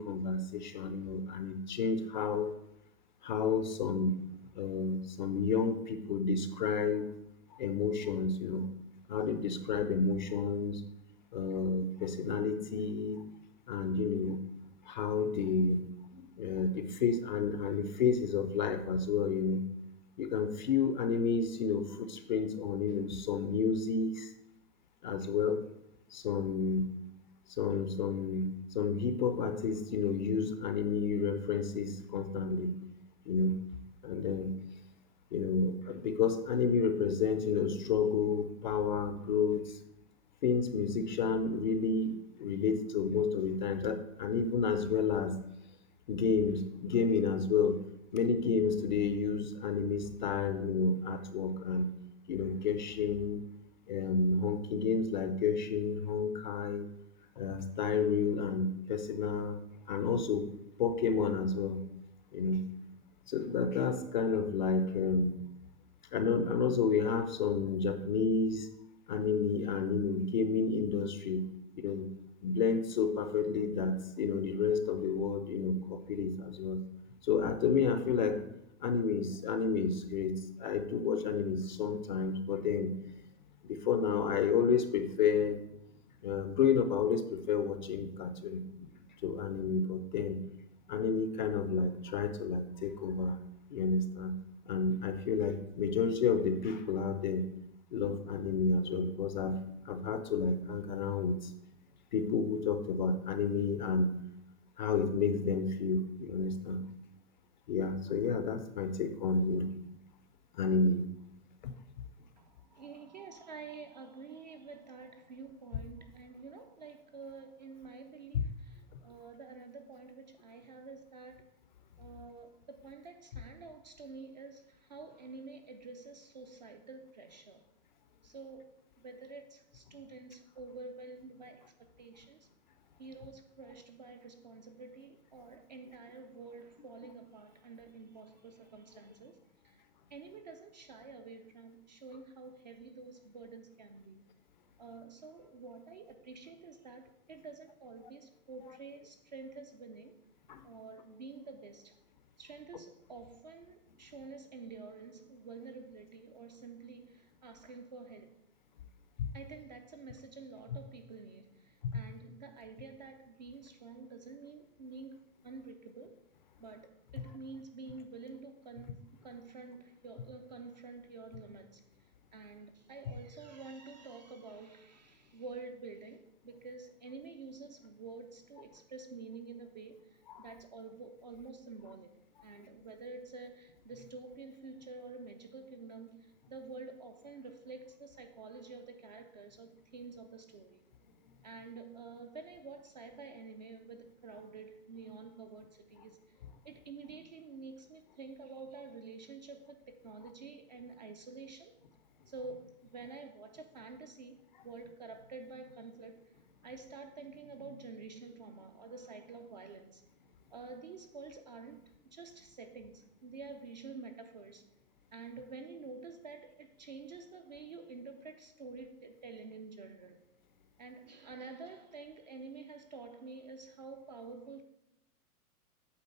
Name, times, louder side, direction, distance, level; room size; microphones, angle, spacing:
voice 1, 0.0-2.5 3.2-4.2 4.6-7.1 7.5-8.7 9.1-10.8 11.3-13.2 13.7-14.4 14.9-15.8 16.1-19.6 20.2-24.3 25.0-25.6 26.1-27.0 27.5-32.7 33.3-33.6 34.0-34.5 35.3-39.8 40.4-45.3 46.1-47.8 48.1-51.9 52.3-53.4 53.9-56.9 57.4-59.6 59.9-60.5 60.8-61.8 62.3-62.6 63.3-65.4 66.1-68.7 69.1-71.5 71.8-72.1 72.4-76.8 77.2-78.4 78.8-82.9 83.6-85.6 86.2-88.9 89.2-90.4 90.9-93.4 93.7-94.4 94.7-97.5 97.9-101.5 102.1-104.1 104.8-106.8 107.7-109.7 110.5-111.1 111.6-111.7 118.3-118.4 118.9-119.0 150.5-150.6 159.2-159.3 161.8-162.0 180.4-180.5, left 5 dB, 35° left, 0.4 m, -31 dB
voice 2, 112.4-121.5 122.0-127.6 128.2-132.4 133.0-139.4 139.6-139.8 140.1-144.2 144.8-150.2 150.6-152.0 152.4-158.4 159.3-165.2 165.4-166.2 166.6-171.8 172.3-182.1 182.4-190.8 191.4-196.2 196.6-201.8 202.3-204.4 204.6-206.3 206.6-210.0 210.5-214.6 215.1-220.2 220.8-224.6, right 4 dB, 30° right, 0.4 m, -49 dB
8.5 x 3.9 x 6.4 m
hypercardioid pair, 135°, 46 cm